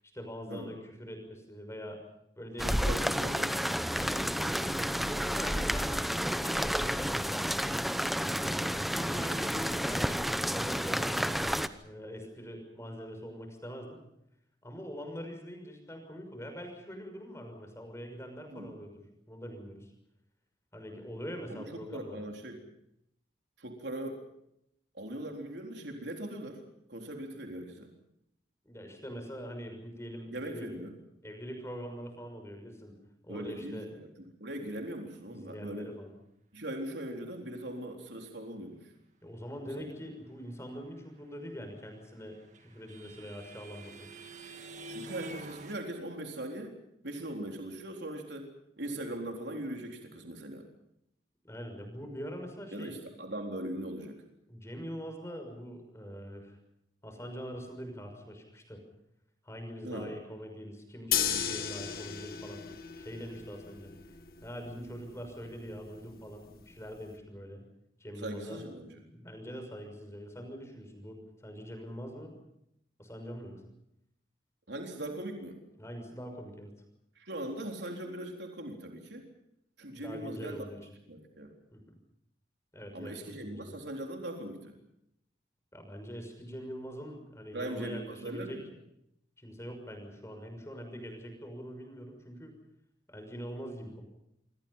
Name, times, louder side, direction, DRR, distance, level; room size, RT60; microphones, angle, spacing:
voice 1, 0.1-2.0 2.4-3.1 3.9-7.7 8.3-11.6 11.8-14.0 14.6-19.0 19.3-19.9 20.7-22.3 28.6-30.8 31.2-33.0 33.2-33.9 35.4-36.1 39.2-44.1 51.4-52.9 54.5-56.6 57.0-58.8 59.4-62.6 63.0-63.9 64.4-67.6 68.0-68.6 69.1-72.3 73.0-73.6 75.8-76.7 79.9-80.8 81.7-81.8 82.7-83.7 85.7-88.6 89.4-92.6 93.1-94.0, equal, 15° left, 5 dB, 6.1 m, -43 dB
sound 1, 2.6-11.7, equal, ahead, 0.8 m, -31 dB
voice 2, 2.6-3.6 18.5-18.7 21.5-21.6 21.9-22.6 23.6-24.2 24.9-26.6 26.9-27.9 30.3-31.0 33.3-34.1 34.4-35.9 36.5-38.9 39.8-39.9 44.9-46.7 47.0-48.5 48.8-50.6 52.7-54.2 59.8-60.1 68.2-69.0 74.7-75.6 77.2-79.3 79.8-80.7 81.1-81.6 82.9-84.7 87.5-88.7, right 1 dB, 80° right, 2 dB, 3.9 m, -40 dB
sound 2, 41.9-45.7, right 2 dB, 40° right, 2.1 m, -46 dB
sound 3, 61.1-67.1, left 9 dB, 55° left, 2.0 m, -36 dB
28.0 x 24.0 x 5.6 m, 0.79 s
head